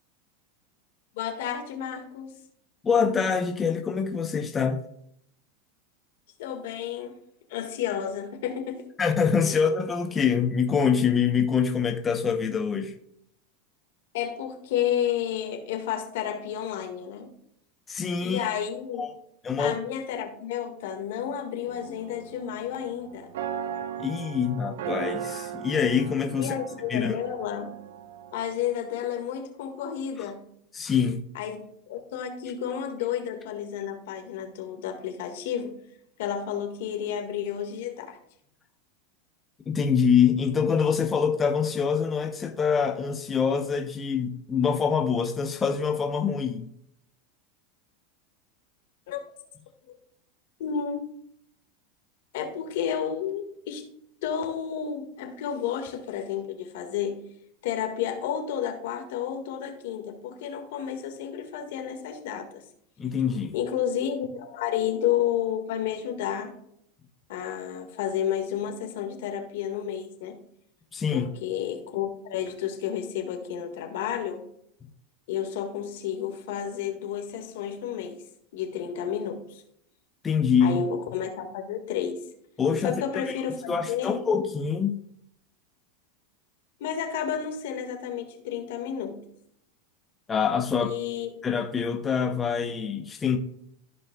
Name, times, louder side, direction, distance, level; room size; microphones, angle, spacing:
voice 1, 1.1-2.3 6.4-7.1 7.5-8.8 9.4-9.6 14.1-17.3 18.2-19.1 19.6-23.3 26.4-27.7 28.3-30.4 31.3-35.7 36.2-38.2 49.1-49.2 49.9-50.0 50.6-51.1 52.3-53.8 54.2-57.1 57.6-62.6 63.5-66.5 67.3-70.4 71.1-74.4 75.3-78.2 78.5-79.6 80.6-82.2 82.8-84.2 86.8-89.2 90.8-91.3, left 9 dB, 75° left, 1.7 m, -31 dB
voice 2, 2.8-4.8 9.0-12.9 17.9-18.5 19.0-19.2 19.4-19.7 24.0-26.5 26.9-27.2 30.7-31.2 39.7-46.7 63.0-63.6 70.9-71.3 80.2-80.8 82.6-83.4 83.7-85.0 90.3-90.9 91.4-93.4, left 6 dB, 20° left, 0.7 m, -25 dB
sound 1, 21.7-28.7, right 9 dB, 80° right, 0.6 m, -38 dB
14.5 x 5.2 x 2.3 m
supercardioid pair, 135°, 0 cm